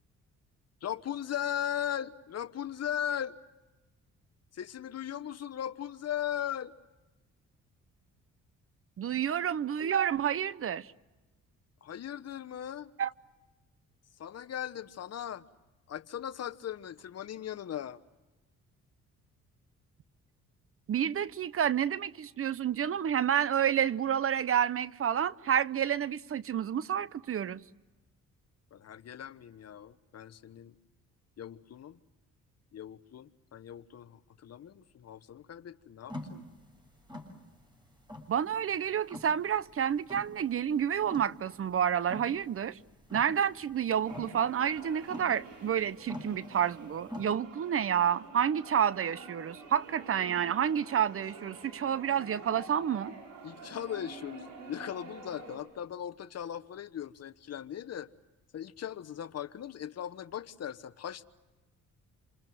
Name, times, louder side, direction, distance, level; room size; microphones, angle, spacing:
voice 1, 0.8-3.4 4.5-6.7 11.8-12.9 14.2-15.4 15.9-18.0 28.7-30.7 31.4-32.0 32.7-36.4 53.4-58.1 58.5-61.2, left 10 dB, 55° left, 1.2 m, -38 dB
voice 2, 9.0-10.9 13.0-13.1 20.9-27.6 38.3-42.8 43.1-53.1, right 9 dB, 45° right, 0.8 m, -29 dB
sound 1, 36.1-47.3, left 1 dB, 15° right, 7.2 m, -47 dB
sound 2, 44.0-55.6, right 3 dB, 90° right, 7.3 m, -48 dB
28.0 x 27.5 x 7.7 m
cardioid pair, 90°, 30 cm